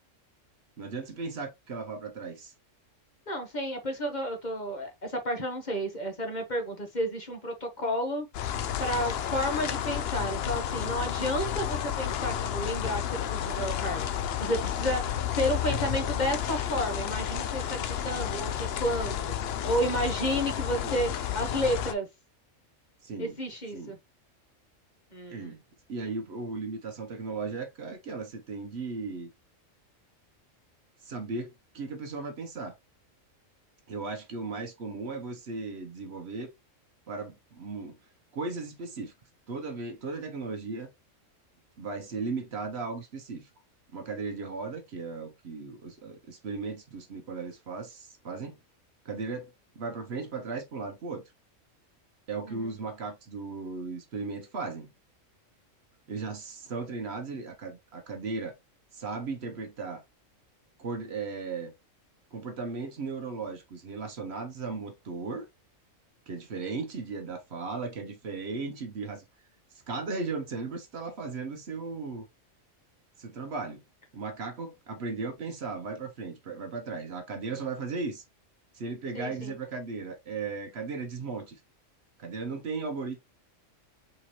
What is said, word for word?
Não adianta você pensar que ela vai pra trás. Não, sim, é por isso que eu tô, eu tô. Essa parte eu não sei. Essa era a minha pergunta. Se existe um protocolo para forma de pensar. Então, assim, não adianta você pensar que lembrar que você precisa o carro. Você precisa ter um pensamento dessa forma. Imagine que você está escutando um ciclano. Ou imagine que você. As letras. Sim. Existe sim. isso. Hum. E aí, o, o limitação tecnológica é aquela. Você tem de saber o que, que a pessoa vai pensar. Eu acho que o mais comum é você desenvolver para um, coisas específicas. Toda, vez, toda tecnologia vai ser limitada a algo específico. Uma cadeira de roda, que é o que os experimentos dos Nicoleles faz, fazem, a cadeira vai para frente, para trás, para um lado, para o outro. É o que os macacos do experimento fazem. Eles já estão treinados, a, a cadeira sabe interpretar cor, é, comportamentos neurológicos relacionados a motor, que é diferente de, da fala, que é diferente de... Cada região do cérebro você está lá fazendo o seu, seu trabalho. O macaco aprendeu a pensar, vai para frente, vai para trás. A cadeira só vai fazer isso. Se ele pegar sim, e dizer para a cadeira, é, cadeira, desmonte. A cadeira não tem algoritmo.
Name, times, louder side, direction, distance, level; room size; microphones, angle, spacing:
voice 1, 0.8-2.5 20.8-21.1 23.0-23.4 23.7-23.9 25.3-25.6 25.9-29.3 31.0-32.7 33.9-36.5 37.1-38.0 38.3-39.1 39.5-40.9 41.8-43.5 43.9-48.6 49.0-51.2 52.3-54.9 56.1-58.5 58.9-60.0 60.8-61.7 62.3-65.5 66.3-69.2 69.7-72.3 73.2-73.8 74.1-78.2 78.7-81.6 82.2-83.2, right 4 dB, 55° right, 1.0 m, -36 dB
voice 2, 3.3-8.3 8.8-13.0 13.3-19.3 19.6-22.1 23.2-24.0 25.1-25.5 52.4-52.7 79.1-79.5, equal, 40° left, 1.1 m, -31 dB
sound 1, 8.3-21.9, left 10 dB, 60° left, 0.7 m, -31 dB
4.4 x 3.9 x 2.9 m
omnidirectional pair, 1.4 m